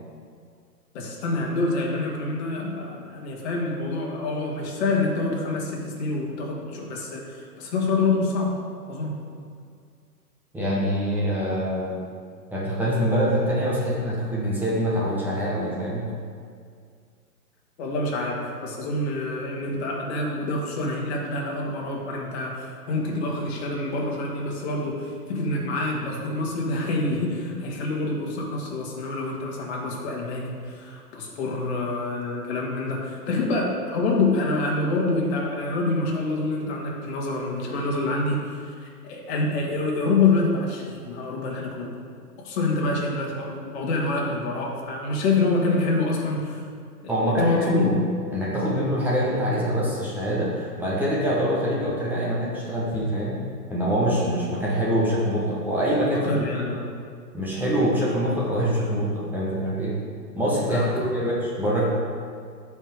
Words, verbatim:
بس استنى يعني دول زي ألمانيا والكلام ده، آه، يعني فاهم الموضوع، اه مش سهل انك تاخد خمس ست سنين وتاخد شو- بس بس في نفس الوقت برضه مش صعب اظن. يعني آه يعني بتختلف من بلد للتانية، بس حتة إنك تاخد الجنسية دي ما تعودش عليها أوي، فاهم؟ والله مش عارف، بس اظن ان انت ده وده خصوصا هينقلك نقله اكبر واكبر. انت ممكن تبقى واخد الشهاده من بره مش عارف ايه، بس برضه فكره انك معاك باسبور مصري ده هي هيخليه برضه يبص لك نفس البصه. انما لو انت مثلا معاك باسبور الماني، باسبور آه، كلام من ده، ده غير بقى او برضه انا انا برضه انت راجل ما شاء الله، اظن انت عندك نظره شبه النظره اللي عندي. ال- ال- اوروبا دلوقتي ما بقاش شبه اوروبا اللي احنا كنا، خصوصا انت بقى شايف دلوقتي مو- موضوع الولاء والبراء، فمش شايف ان هو مكان حلو اصلا هو مكان تقعد فيه. حلو إنك تاخد منه الحاجة اللي أنت عايزها، بس الشهادة بعد كده ترجع دول الخليج أو ترجع أي مكان تشتغل فيه، فاهم؟ إن هو مش مش مكان حلو بشكل مطلق، وأي مكان في منطقي الدنيا يعني. مش حلو بشكل مطلق أو وحش بشكل مطلق، فاهم الفكرة في إيه؟ مصر فيها حلو فاهمك. وفيها وحش، بره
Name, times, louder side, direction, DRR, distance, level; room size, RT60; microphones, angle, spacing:
voice 1, 0.9-8.6 8.9-9.2 17.8-42.0 42.4-46.6 47.0-47.9 56.1-56.9 60.7-61.1, left 2 dB, 40° left, -1 dB, 1.9 m, -26 dB
voice 2, 10.5-12.0 12.5-16.1 47.1-47.9 48.3-53.4 53.7-56.4 57.3-60.0 60.3-61.9, equal, 5° right, -6 dB, 0.8 m, -24 dB
13.5 x 4.9 x 3.5 m, 2.2 s
hypercardioid pair, 140°, 48 cm